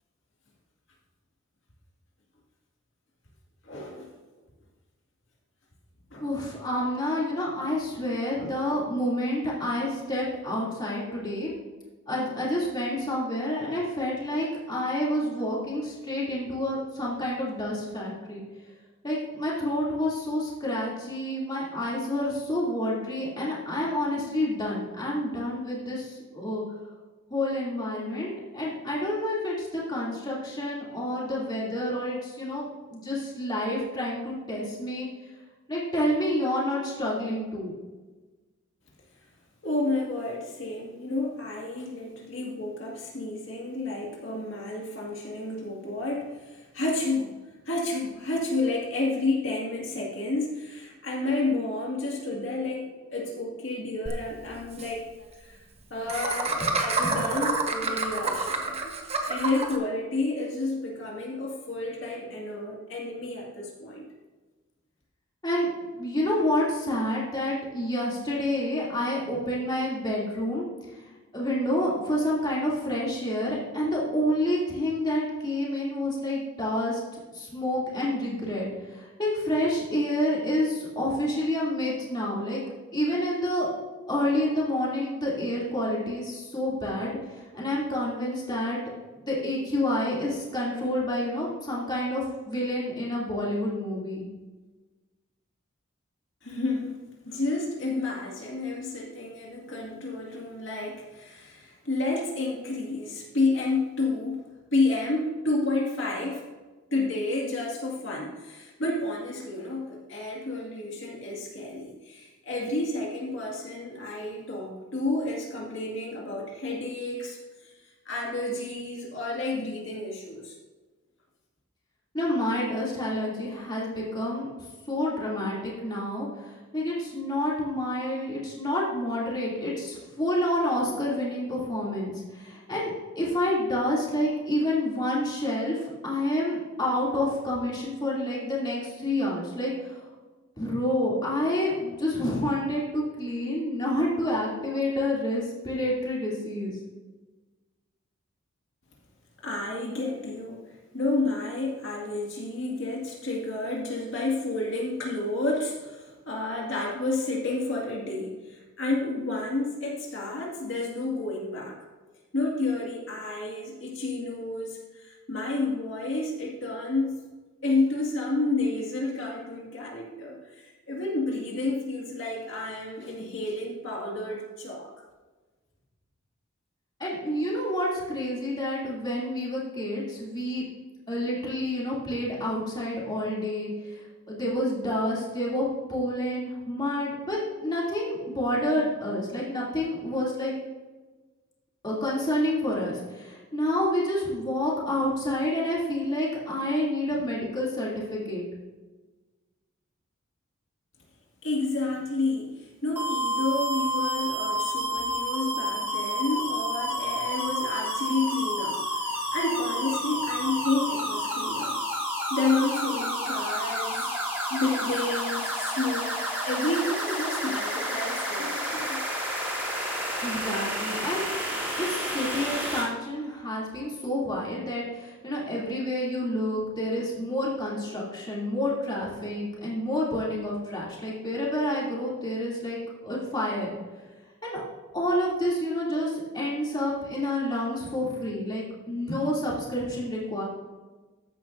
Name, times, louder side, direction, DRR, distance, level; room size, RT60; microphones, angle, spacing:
voice 1, 3.6-4.1 6.1-6.3 8.3-8.5 39.6-47.3 47.6-55.6 55.9-58.9 59.3-64.0 96.4-97.0 97.3-106.5 106.9-117.7 118.1-120.5 149.4-161.8 162.3-167.3 167.6-174.9 201.4-211.8 212.3-214.1 214.5-219.0, left 2 dB, 60° left, -3 dB, 2.1 m, -30 dB
voice 2, 6.2-11.5 12.1-18.4 19.0-26.6 27.3-35.1 35.7-37.7 56.6-56.7 57.0-57.1 65.4-71.0 71.3-77.0 77.3-82.6 82.9-83.7 84.1-88.8 89.2-94.2 122.1-140.0 140.6-146.8 177.0-180.6 181.1-190.5 191.8-198.4 220.2-221.3 221.8-233.8 234.4-234.6 234.9-240.4, left 1 dB, 20° left, -5 dB, 2.8 m, -29 dB
Laughter, 54.1-54.2 54.4-54.5 54.7-54.9 56.1-59.8, right 3 dB, 30° right, 1.1 m, -28 dB
sound 1, 203.0-222.8, equal, 10° right, 3.0 m, -30 dB
14.5 x 10.5 x 2.6 m, 1.2 s
head